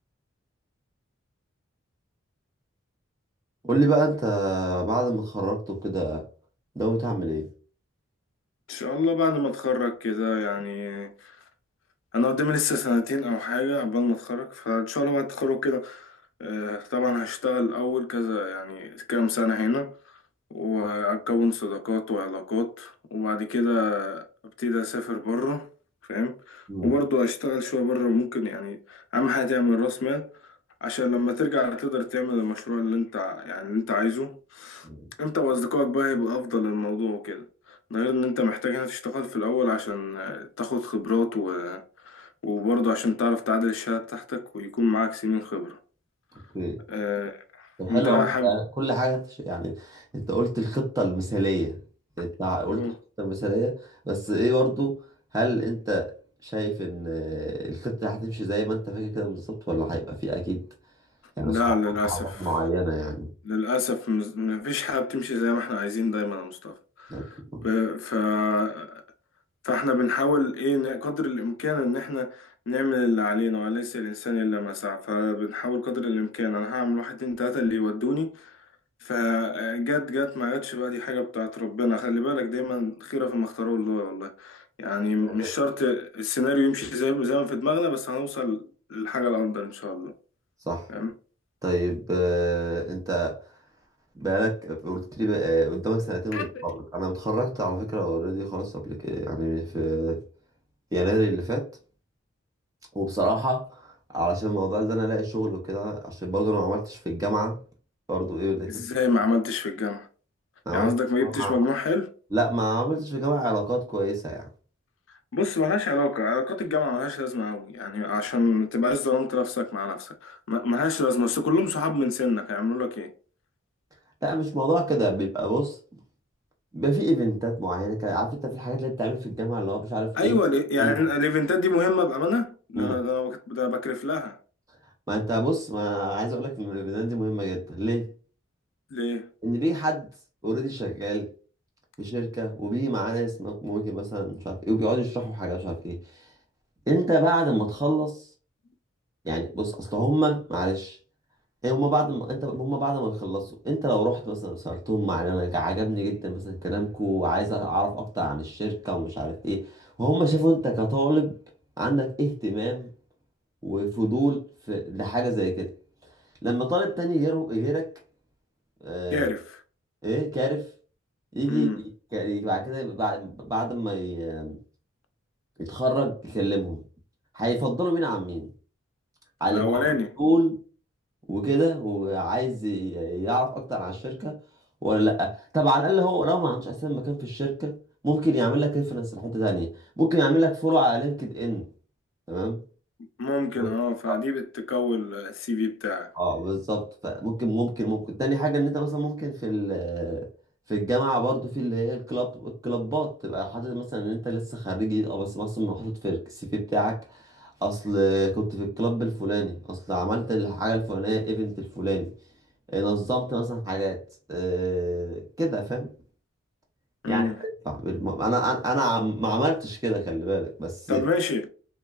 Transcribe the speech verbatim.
قول لي بقى انت بعد ما اتخرجت وكده ناوي تعمل ايه؟ ان شاء الله بعد ما اتخرج كده يعني انا قدامي لسه سنتين او حاجه قبل ما اتخرج، فان شاء الله بعد التخرج كده. آه، طبعا هشتغل اول كذا يعني كام سنه هنا، واكون صداقات وعلاقات، وبعد كده ابتدي اسافر بره، فاهم؟ مم. وبرضه اشتغل شويه بره ممكن يعني. اهم حاجه تعمل راس مال عشان لما ترجع تقدر تعمل المشروع اللي انت يعني اللي انت عايزه. انت واصدقائك بقى يبقى افضل الموضوع وكده. ده غير ان انت محتاج هنا تشتغل في الاول عشان آه، تاخد خبرات و... وبرضه عشان تعرف تعادل الشهادة بتاعتك ويكون معاك سنين خبرة. اوكي. اه... طب انت حلو أوي. حابب. يعني كل حاجة تش- يعني انت قلت الخطة المثالية. انت قلت مم. الخطة المثالية. بس ايه برضو، هل انت شايف ان الخطة دي هتمشي زي ما انت فاكر كده بالظبط، ولا هيبقى في اكيد يعني لا، صعوبات حاجات للأسف. معينة يعني؟ للأسف مز- مفيش حاجة بتمشي زي ما احنا عايزين دايما يا مصطفى. ب- ف... فاحنا بنحاول ايه قدر الامكان ان احنا نعمل اللي علينا، وليس الانسان الا ما سعى. فبنحاول قدر الامكان انا هعمل واحد اتنين تلاتة اللي يودوني. فجت جت ما جتش بقى، دي حاجة بتاعت ربنا. خلي بالك دايما خيرة فيما اختاره الله والله. يعني مش شرط السيناريو يمشي زي زي ما في دماغنا، بس هنوصل للحاجة الأفضل إن شاء الله. صح. فاهم؟ طيب، آه، انت بقالك قلت لي بقى قدامك سنتين وتتخرج. انا اتخرجت على فكره اوريدي خلاص قبل كده، يعني في يناير اللي فات. وبصراحه علشان الموضوع ده انا الاقي شغل وكده، عشان برضه انا ما عملتش في الجامعه. برضه ايه لقيت- إزاي ما عملتش في الجامعة؟ ما يعني عملتش قصدك في ما جبتش الجامعه. مجموع حلو؟ لا، ما عملتش في الجامعه علاقات كويسه يعني. بص، ملهاش علاقة علاقات الجامعة، ملهاش لازمة أوي يعني، عشان ما تبقاش ظلمت نفسك مع نفسك. ما- ملهاش لازمة، بس كلهم صحاب من سنك هيعملوا لك إيه؟ لا، مش موضوع كده. بيبقى بص، بيبقى في ايفنتات معينه كده، عارف انت، في حاجات اللي بتتعمل في الجامعه اللي هو مش عارف ايه. أيوة، ال- يعني ايه. الإيفنتات دي مهمة بأمانة، ده أنا مم. ده أنا بك- ده أنا بكرف لها. ما انت بص، ما عايز اقول لك ان الايفنتات دي مهمه جدا ليه؟ ليه؟ ان بيه حد اوريدي شغال في شركة، وبيجي معاه ناس ممكن مثلا مش عارف ايه، وبيقعدوا يشرحوا حاجة مش عارف ايه. انت بعد ما تخلص، يعني بص، اصل هما معلش، هما بعد ما انت هما بعد ما يخلصوا، انت لو رحت مثلا سألتهم مع انا عجبني جدا مثلا كلامكم، وعايز اعرف اكتر عن الشركة ومش عارف ايه، وهم شافوا انت كطالب عندك اهتمام وفضول في لحاجة زي كده، لما طالب تاني غيره غيرك، آه، تعرف. ايه كارف، يجي امم. ي- بعد كده، بعد بعد ما ي- يتخرج يكلمهم، هيفضلوا مين عن مين؟ على اللي عنده الأولاني. فضول وكده وعايز ي- يعرف اكتر عن الشركه، ولا لا؟ طب على الاقل هو لو ما عندوش اساسا مكان في الشركه، ممكن يعمل لك ريفرنس لحته تانيه، ممكن يعمل لك فولو على لينكد ان. تمام. ممكن، اه فدي بتكون السي في بتاعك. اه بالظبط. فممكن ممكن ممكن تاني حاجه، ان انت مثلا ممكن في ال- في الجامعه برضو في اللي هي الكلاب الكلابات، تبقى حاطط مثلا ان انت لسه خريج جديد، او بس مثلا حاطط في السي في بتاعك، اصل كنت في الكلاب الفلاني، اصل عملت الحاجه الفلانيه، ايفنت الفلاني، آه، نظمت مثلا حاجات آه، كده، فاهم؟ يعني امم. بتنفع بالم- انا انا أنا عم- ما عملتش كده، خلي بالك بس. طب ماشي.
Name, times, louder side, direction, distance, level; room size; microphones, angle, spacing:
voice 1, 3.6-6.2 6.8-7.5 26.7-26.9 34.8-35.0 46.5-46.8 47.8-51.8 52.2-52.8 53.2-53.8 54.0-55.0 55.3-56.1 56.4-60.6 61.4-61.8 62.0-63.3 67.1-67.2 67.5-67.6 85.2-85.3 90.7-90.9 91.6-93.3 94.2-100.2 100.9-101.7 102.9-103.7 104.1-107.6 108.1-108.8 110.7-110.9 111.2-111.6 112.3-114.4 124.2-125.8 126.7-130.3 130.8-131.0 132.8-133.0 135.1-138.1 139.4-140.1 140.4-141.3 142.0-146.0 146.9-148.2 149.2-151.0 151.6-161.3 161.8-162.9 163.6-165.7 166.4-167.9 168.8-169.3 170.0-170.7 171.3-171.7 172.1-174.6 175.6-176.8 177.3-178.5 179.4-180.6 181.3-184.4 184.8-187.8 188.0-191.7 192.3-192.6 193.6-193.7 194.1-194.2 196.2-200.3 200.7-207.0 207.4-212.1 212.7-214.0 214.3-215.9 217.0-221.0, right 1 dB, 15° right, 0.6 m, -26 dB
voice 2, 8.7-11.4 12.1-19.9 20.5-24.2 24.6-25.7 26.1-30.3 30.8-34.9 35.2-45.8 46.9-48.5 52.7-52.9 61.4-62.5 63.4-69.0 69.6-78.6 79.0-90.1 90.9-91.1 96.3-96.6 108.7-110.1 110.7-112.1 115.3-123.1 130.1-134.4 138.9-139.3 169.1-169.6 171.5-171.8 179.5-180.1 193.2-196.1 217.0-217.4 220.9-221.5, left 3 dB, 70° left, 0.4 m, -26 dB
2.9 x 2.3 x 2.3 m
head